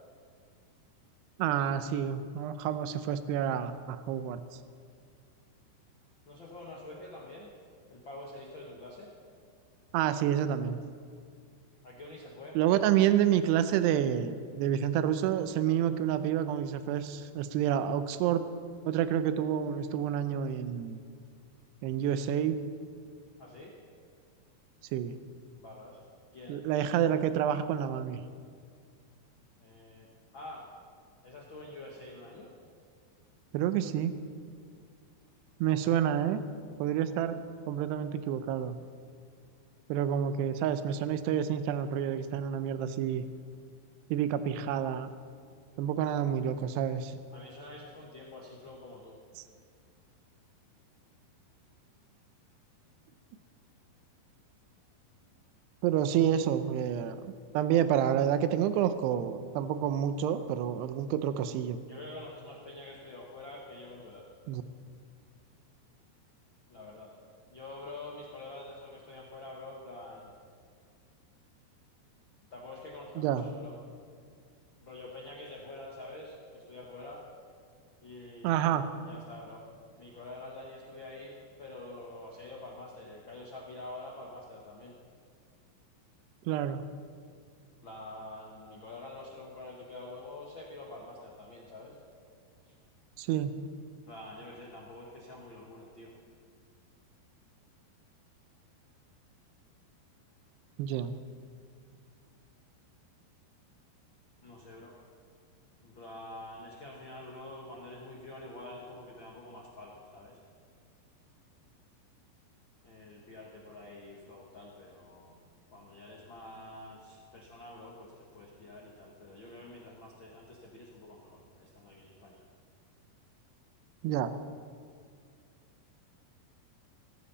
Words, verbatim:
Ah, sí, ¿no? Jamás se fue a estudiar a, a Hogwarts. ¿No se fueron a Suecia también? ¿El pavo ese listo de tu clase? Ah, sí, eso también. ¿A qué uni se fue? Luego también de mi clase de, de Vicente Russo, es el mínimo que una piba con que se fue a estudiar a Oxford. Otra creo que tuvo, estuvo un año en, en U S A. ¿Ah, sí? Sí. Barras. ¿Quién? La hija de la que trabaja con la mami. Eh, ah, ¿esa estuvo en U S A un año? Creo que sí. Me suena, ¿eh? Podría estar completamente equivocado. Pero como que, ¿sabes? Me suena historias en Instagram, el rollo de que está en una mierda así, típica pijada. Tampoco nada muy loco, ¿sabes? A mí suena que se fue un tiempo así flow como tú. Pero sí, eso. Eh, también para la edad que tengo conozco tampoco mucho, pero algún que otro casillo. Yo creo que conozco más peña que he estudiado fuera que yo entera, la verdad. Yo, bro, mis colegas de los que estudian fuera, bro, en plan... Tampoco es que conozca Ya, muchos, bro. Rollo peña que es de fuera, ¿sabes? Que estudia fuera. Y ya ajá. está, bro. Mi colega de allí estudia ahí, pero se ha ido para el máster. El Cayo se ha pirado ahora para el máster también. Claro. La... Mi colega no sé con el que queda luego se piró para el máster también, ¿sabes? Sí. Plan, yo qué sé, tampoco es que sea muy locura, tío. Ya. No sé, bro. En plan, es que al final, bro, cuando eres muy crío, igual como que te da un poco más palo, ¿sabes? El pillarte por ahí flow tal, pero cuando ya eres más persona, bro, pues te puedes pillar y tal. Pero yo creo que mientras más te, antes te pires, un poco mejor, estando aquí en España. Ya.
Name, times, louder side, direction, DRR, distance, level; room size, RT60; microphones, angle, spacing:
voice 1, 1.4-4.4 9.9-10.8 12.6-18.5 18.9-21.0 21.8-22.6 24.9-25.2 26.5-28.2 33.5-34.1 35.6-36.4 36.8-37.4 37.7-38.8 39.9-43.3 44.1-45.1 45.8-47.2 55.8-57.3 57.5-61.8 64.5-64.6 73.2-73.4 78.4-78.9 86.5-86.8 93.2-93.6 100.8-101.1 124.0-124.3, right 10 dB, 80° right, 11 dB, 2.7 m, -29 dB
voice 2, 6.2-7.5 7.9-9.1 11.8-12.6 23.4-23.7 25.6-26.0 26.3-26.6 29.6-30.7 31.2-32.5 35.8-36.0 47.3-49.2 61.9-64.3 66.7-67.1 67.5-70.3 72.5-73.8 74.8-77.2 78.0-79.7 79.9-84.9 87.8-92.0 92.6-92.7 94.1-96.1 104.4-104.9 105.8-110.4 112.8-115.3 115.7-122.4, left 2 dB, 75° left, -3 dB, 1.1 m, -47 dB
20.0 x 15.5 x 4.2 m, 2.1 s
omnidirectional pair, 5.1 m